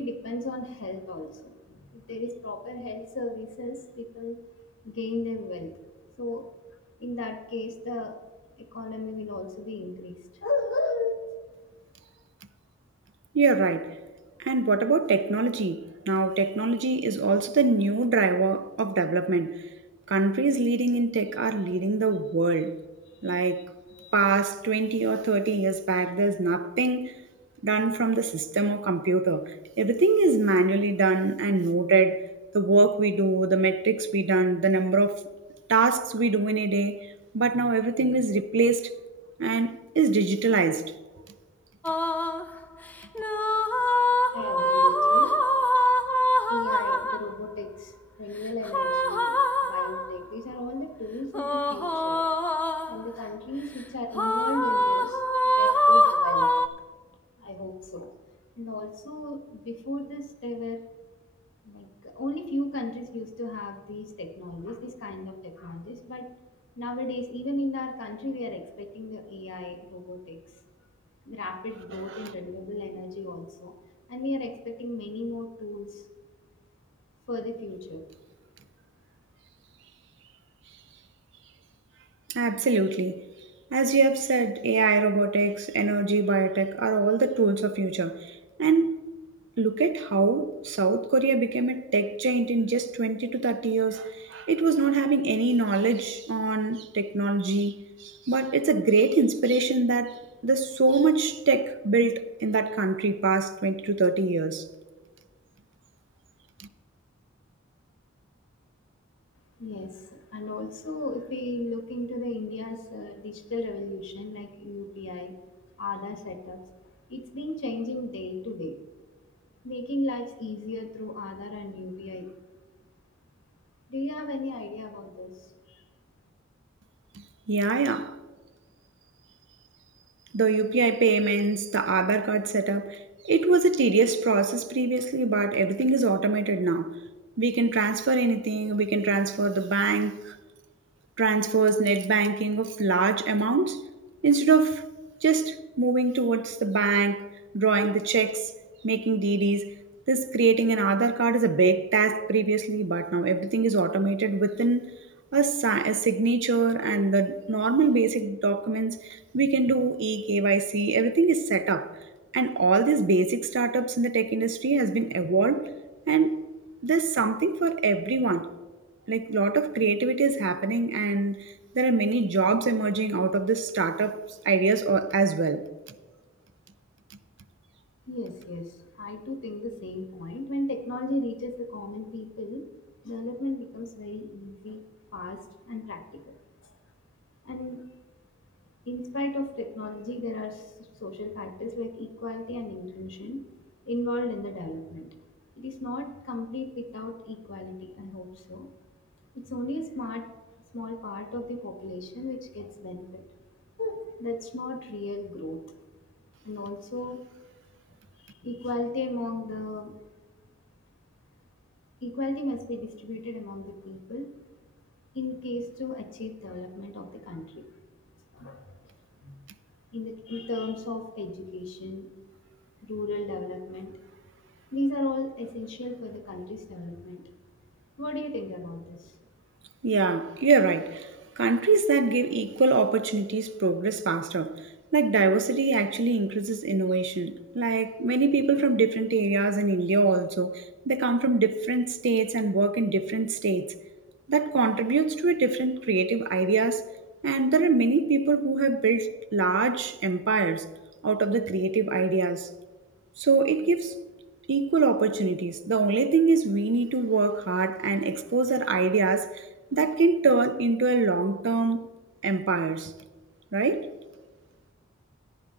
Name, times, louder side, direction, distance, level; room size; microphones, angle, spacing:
voice 1, 0.0-4.4 4.8-5.7 6.2-6.5 7.0-8.2 8.6-11.2 23.2-23.5 24.0-24.1 43.7-43.9 44.3-45.4 46.5-49.3 49.6-52.2 52.9-56.5 57.4-58.1 58.6-60.8 61.6-66.3 66.8-70.4 71.2-73.7 74.1-76.0 77.3-78.0 109.6-115.3 115.8-116.6 117.1-118.8 119.6-122.3 123.9-125.8 178.1-182.7 183.0-184.8 185.1-186.4 186.6-186.7 187.4-187.9 188.9-193.5 193.8-195.1 195.6-198.7 199.3-200.3 200.7-203.2 203.8-205.7 206.4-207.2 208.2-209.9 212.0-214.3 215.1-217.6 218.3-218.9 219.2-219.3 219.9-222.1 222.8-223.9 224.7-227.2 228.0-229.1, left 2 dB, 65° left, 1.3 m, -35 dB
voice 2, 13.3-14.0 14.4-19.6 20.1-22.8 23.2-23.6 24.1-27.2 27.6-32.2 32.5-35.2 35.7-37.0 37.3-38.9 39.4-40.9 72.2-72.3 82.3-83.2 83.7-89.0 89.6-97.7 98.0-104.6 127.5-128.2 130.3-137.0 137.4-140.4 141.2-143.8 144.2-144.9 145.2-147.3 147.5-148.5 148.8-149.7 150.1-155.0 155.3-161.9 162.3-165.7 166.1-166.5 166.8-168.5 169.1-174.2 174.4-175.6 229.8-231.1 231.4-234.6 234.9-243.7 244.3-246.8 247.2-250.6 251.0-252.5 253.2-254.0 254.5-259.4 259.7-261.9 262.2-262.9 263.5-263.9, right 4 dB, 65° right, 0.6 m, -24 dB
sound 1, 41.8-42.5 43.1-47.3 48.7-50.2 51.3-53.0 54.1-56.7, left 1 dB, 10° left, 0.5 m, -24 dB
14.5 x 10.0 x 3.8 m
head